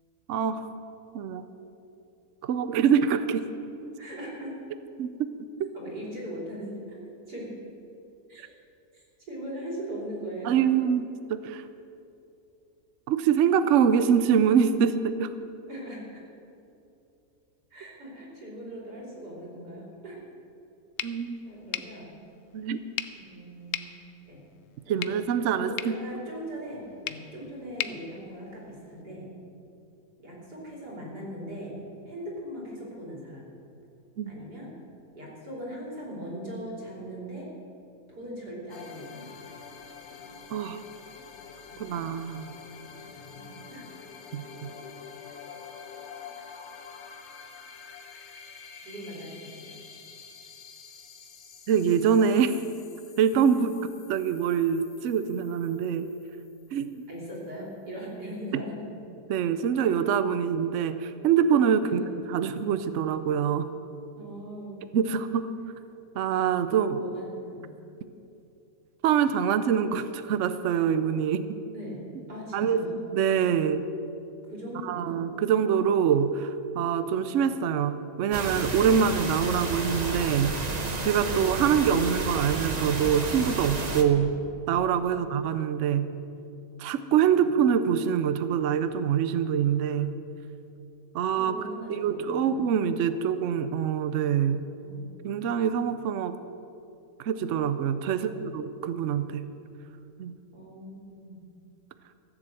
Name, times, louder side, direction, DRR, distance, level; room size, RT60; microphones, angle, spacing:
voice 1, 0.3-0.7 1.1-1.5 2.4-3.4 5.0-5.7 10.4-11.6 13.1-15.3 21.0-21.4 22.5-22.8 24.9-25.9 34.2-34.3 40.5-40.8 41.8-42.5 44.3-44.7 51.7-52.6 53.2-53.7 54.1-56.1 56.7-57.0 58.5-58.6 59.3-62.0 62.3-63.7 64.9-65.5 66.2-67.0 69.0-71.5 72.5-72.8 73.1-73.9 74.8-84.3 84.7-86.1 86.8-90.1 91.1-91.5 91.9-94.7 95.2-96.4 97.2-99.5 100.2-100.4, right 8 dB, 65° right, 11 dB, 0.8 m, -25 dB
voice 2, 3.8-4.5 5.7-7.5 8.3-8.4 8.9-10.5 15.7-16.2 17.7-20.2 21.5-22.1 23.1-23.9 24.3-24.4 24.9-25.1 25.5-29.3 30.2-31.7 32.0-33.4 34.3-34.7 35.1-37.5 38.1-39.3 41.6-41.7 43.3-43.8 47.0-47.1 48.8-49.8 53.5-53.6 57.1-58.8 61.8-62.0 64.1-64.8 66.9-67.7 71.7-72.0 72.3-73.0 74.5-75.1 77.3-77.4 85.1-85.3 87.3-87.5 91.3-92.5 94.8-95.0 98.1-98.4 100.5-101.4, equal, 80° right, -4 dB, 3.7 m, -40 dB
sound 1, 21.0-29.0, left 11 dB, 70° left, 0.8 m, -40 dB
sound 2, 38.7-57.2, left 6 dB, 50° left, 1.1 m, -47 dB
sound 3, 78.3-84.0, right 2 dB, 30° right, 0.9 m, -31 dB
15.0 x 7.4 x 7.6 m, 2.7 s
omnidirectional pair, 1.7 m